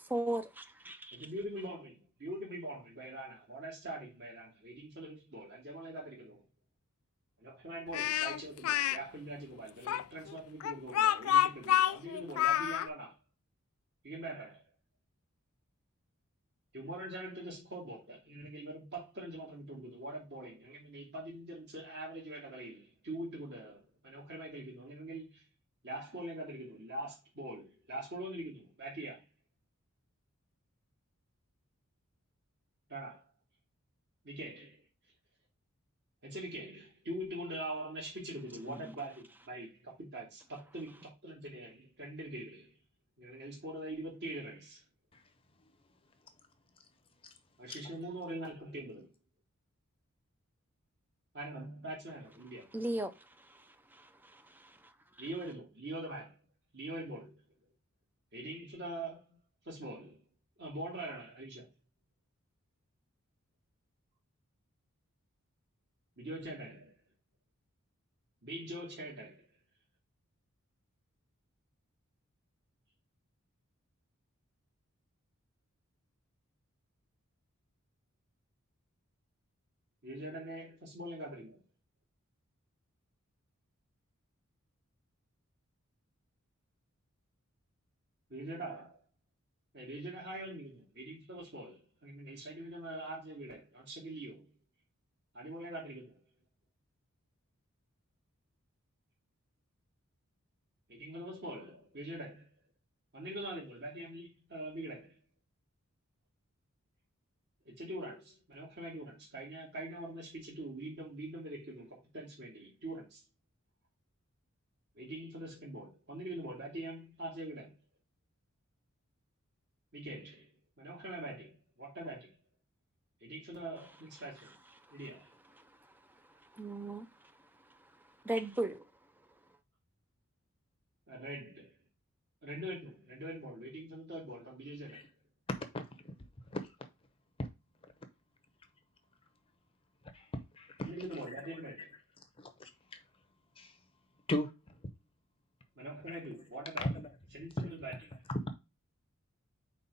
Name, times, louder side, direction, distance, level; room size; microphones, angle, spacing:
voice 1, 0.1-1.3 52.7-53.1 53.5-53.6 53.9-54.8 126.5-127.1 128.2-128.8, right 1 dB, 10° right, 0.5 m, -36 dB
voice 2, 1.1-6.5 7.4-13.2 14.0-14.6 16.7-25.4 25.8-29.2 32.9-33.2 34.2-34.8 36.2-42.8 43.2-44.8 47.6-49.1 51.3-52.7 55.2-56.4 56.7-57.4 58.3-59.4 59.6-60.2 60.6-61.7 66.2-66.9 68.4-69.5 80.0-81.6 88.3-89.0 89.7-94.5 95.3-96.2 100.9-102.5 103.1-105.2 107.7-113.2 114.9-117.7 119.9-122.4 123.2-124.5 124.9-125.3 131.1-131.8 132.4-135.1 140.8-141.9 145.8-146.8 147.3-148.0, right 1 dB, 50° right, 2.1 m, -43 dB
Speech, 7.9-9.0 9.9-12.9, left 11 dB, 80° left, 0.3 m, -28 dB
voice 3, 135.7-136.2 136.5-136.7 137.4-137.5 140.1-140.3 140.5-140.9 142.4-143.0 143.6-143.7 144.3-144.6 146.1-146.2 146.8-147.1 147.6-147.8, left 1 dB, 25° left, 0.8 m, -37 dB
4.6 x 4.2 x 5.2 m
head